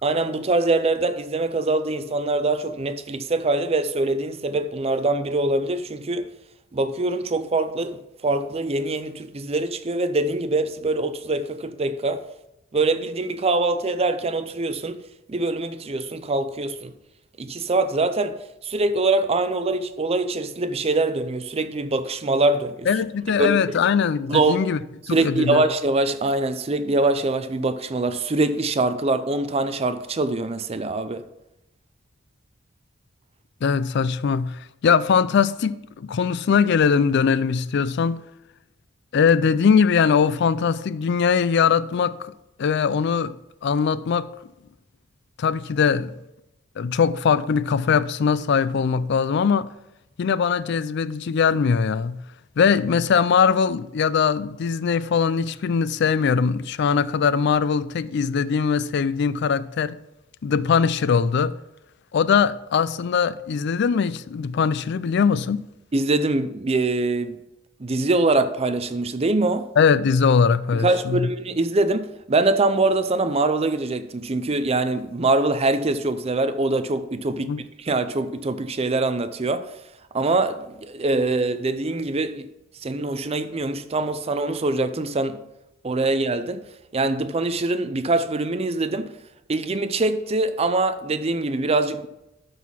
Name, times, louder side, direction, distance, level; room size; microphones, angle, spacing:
voice 1, 0.0-6.3 6.7-12.3 12.7-15.0 15.3-16.9 17.4-22.9 23.4-23.8 24.3-24.6 25.1-31.2 65.9-67.4 67.8-69.7 70.7-77.5 77.8-79.7 80.1-82.5 82.8-85.4 85.8-86.7 86.9-89.1 89.5-92.1, right 2 dB, 30° right, 0.5 m, -23 dB
voice 2, 22.9-24.8 25.1-25.6 33.6-38.2 39.1-42.3 42.6-43.4 43.6-44.3 45.4-46.1 46.8-49.7 50.2-52.2 52.6-60.0 60.4-61.5 62.1-65.6 69.8-71.3 77.4-77.6, left 6 dB, 60° left, 0.4 m, -21 dB
12.0 x 4.1 x 5.6 m
head